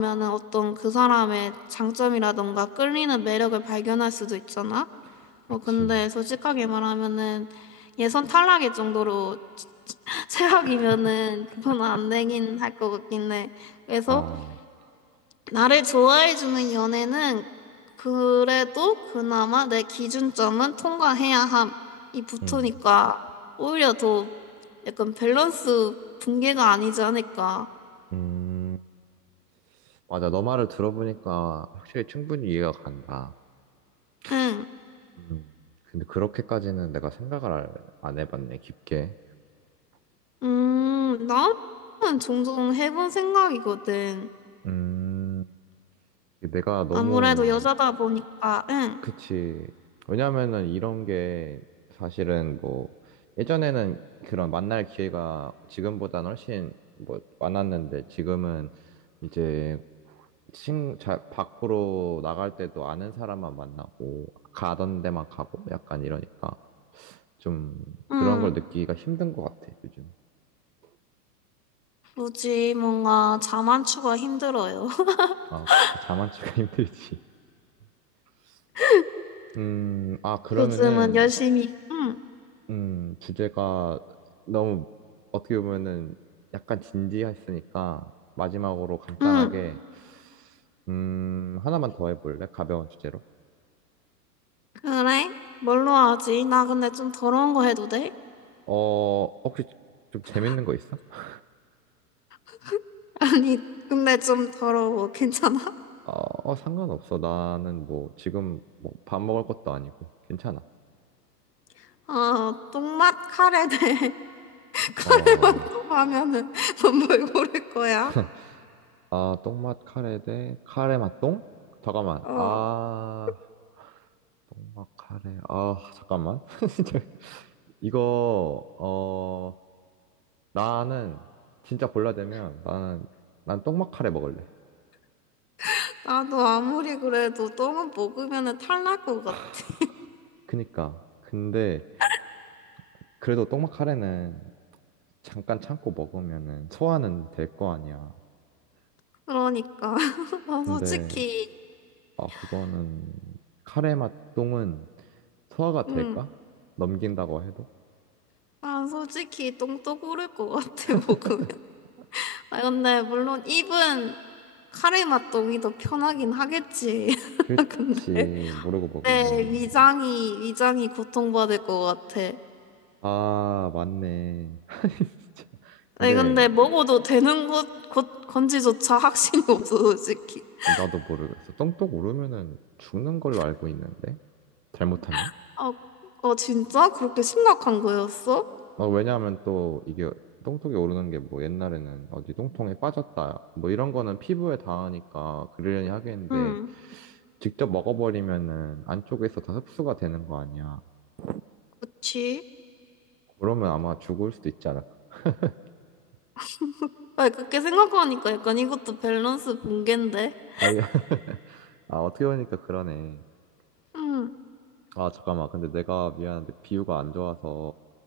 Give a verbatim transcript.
면은 어떤 그 사람의 장점이라던가 끌리는 매력을 발견할 수도 있잖아. 어, 근데 솔직하게 말하면은 예선 탈락일 정도로 최악이면은 그건 안 되긴 할 것 같긴 해. 그래서 나를 좋아해주는 연애는 그래도 그나마 내 기준점은 통과해야 함이 붙으니까 오히려 더 약간 밸런스 붕괴가 아니지 않을까. 음, 맞아. 너 말을 들어보니까 확실히 충분히 이해가 간다. 응. 음, 근데 그렇게까지는 내가 생각을 안 해봤네, 깊게. 음, 나는 종종 해본 생각이거든. 음, 내가 아무래도 너무, 여자다 보니까, 응. 그치. 왜냐면은 이런 게 사실은 뭐, 예전에는 그런 만날 기회가 지금보다는 훨씬 뭐 많았는데 지금은 이제 친, 자, 밖으로 나갈 때도 아는 사람만 만나고 가던 데만 가고 약간 이러니까 좀 그런 걸 응. 느끼기가 힘든 것 같아, 요즘. 뭐지, 뭔가 자만추가 힘들어요. 아, 그치. 자만추가 힘들지. 음, 아, 요즘은 그러면은, 열심히, 응. 음, 주제가 너무 어떻게 보면은 약간 진지했으니까 마지막으로 응. 간단하게, 음, 하나만 더 해볼래? 가벼운 주제로. 그래? 뭘로 하지? 나 근데 좀 더러운 거 해도 돼? 어, 혹시 좀 재밌는 거 있어? 아니, 근데 좀 더러워. 괜찮아? 어, 어, 상관없어. 나는 뭐 지금 뭐 밥 먹을 것도 아니고 괜찮아. 어, 똥맛 카레 대 카레만 어, 또 하면은 넌뭘 고를 거야? 아, 똥맛 카레 대 카레 맛 똥? 잠깐만. 어, 아, 똥맛 카레. 아, 잠깐만. 진짜 이거 어 나는 진짜 골라되면 나는 난 똥맛 카레 먹을래. 나도 아무리 그래도 똥은 먹으면은 탈날 것 같아. 그니까. 근데 그래도 똥맛 카레는 잠깐 참고 먹으면은 소화는 될 거 아니야. 그러니까. 나 근데 솔직히, 아, 그거는 카레 맛 똥은 소화가 응. 될까? 넘긴다고 해도? 난 솔직히 똥도 고를 것 같아, 먹으면. 아, 근데 물론 입은 카레 맛 똥이 더 편하긴 하겠지. 근데 그치. 모르고 내 먹으면. 위장이, 위장이 고통받을 것 같아. 아, 맞네. 진짜. 아니, 근데 근데 먹어도 되는 것, 것, 건지조차 확신이 없어, 솔직히. 나도 모르겠어. 똥똑 오르면은 죽는 걸로 알고 있는데? 잘못하면? 아, 어, 진짜? 그렇게 심각한 거였어? 어, 왜냐하면 또 이게 똥톡이 오르는 게 뭐 옛날에는 어디 똥통에 빠졌다. 뭐 이런 거는 피부에 닿으니까 그러려니 하겠는데 응. 직접 먹어버리면은 안쪽에서 다 흡수가 되는 거 아니야. 그치? 그러면 아마 죽을 수도 있지 않을까? 아니, 그렇게 생각하니까 약간 이것도 밸런스 붕괴인데? 아, 이게- 아, 어떻게 보니까 그러네. 응. 아, 잠깐만. 근데 내가 미안한데 비유가 안 좋아서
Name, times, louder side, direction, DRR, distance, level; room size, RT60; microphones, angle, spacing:
voice 1, 0.0-4.9 5.5-7.7 8.0-9.4 10.1-14.2 15.5-17.4 18.0-21.7 22.1-23.2 23.6-24.3 24.8-25.9 26.2-27.7 34.3-34.6 40.4-41.6 42.0-44.3 46.9-49.0 68.1-68.5 72.2-75.4 75.7-75.9 78.8-79.1 80.6-82.2 89.2-89.5 94.8-95.3 95.6-98.1 100.4-100.5 102.6-102.8 103.2-103.6 103.9-105.7 112.1-114.1 114.7-118.1 122.2-122.6 135.6-139.3 139.8-139.9 142.0-142.2 149.3-151.5 155.9-156.2 158.6-161.0 161.3-161.4 162.1-164.1 164.7-168.6 169.0-172.4 176.0-180.8 185.1-185.3 185.6-185.7 186.2-188.5 196.3-196.7 202.0-202.4 206.4-206.9 207.2-210.7 213.9-214.3, left 9 dB, 70° left, 18 dB, 0.8 m, -23 dB
voice 2, 5.6-6.0 10.6-10.9 14.1-14.5 22.4-22.7 28.1-28.8 30.1-33.3 34.2-34.5 35.2-35.5 35.9-39.1 44.6-45.5 46.4-47.7 49.0-49.7 50.1-51.6 51.9-52.9 53.4-56.7 57.0-58.7 59.2-59.8 60.5-64.3 64.5-66.6 66.9-70.1 75.5-75.7 76.1-77.2 79.5-81.2 82.7-84.0 84.5-84.9 85.3-86.2 86.5-88.1 88.4-90.5 90.9-93.2 98.7-99.7 100.1-100.8 101.1-101.4 106.1-109.9 110.3-110.6 115.0-115.6 118.0-118.3 119.1-121.4 121.8-123.3 123.8-124.0 124.6-127.5 127.8-129.5 130.5-131.2 131.6-133.1 133.5-134.5 139.3-139.8 140.5-141.0 141.2-141.8 143.2-144.4 145.2-148.1 150.7-151.2 152.2-153.2 153.7-154.9 155.5-156.3 156.8-157.7 160.8-161.3 167.5-167.6 168.0-169.6 173.0-176.5 180.7-184.2 184.7-185.3 188.8-196.6 196.9-200.8 201.2-201.4 203.4-204.8 205.1-205.5 210.6-213.2 214.9-217.7, right 12 dB, 70° right, 21 dB, 0.6 m, -29 dB
29.0 x 26.5 x 7.5 m, 2.3 s
figure-of-eight pair, 105°, 49 cm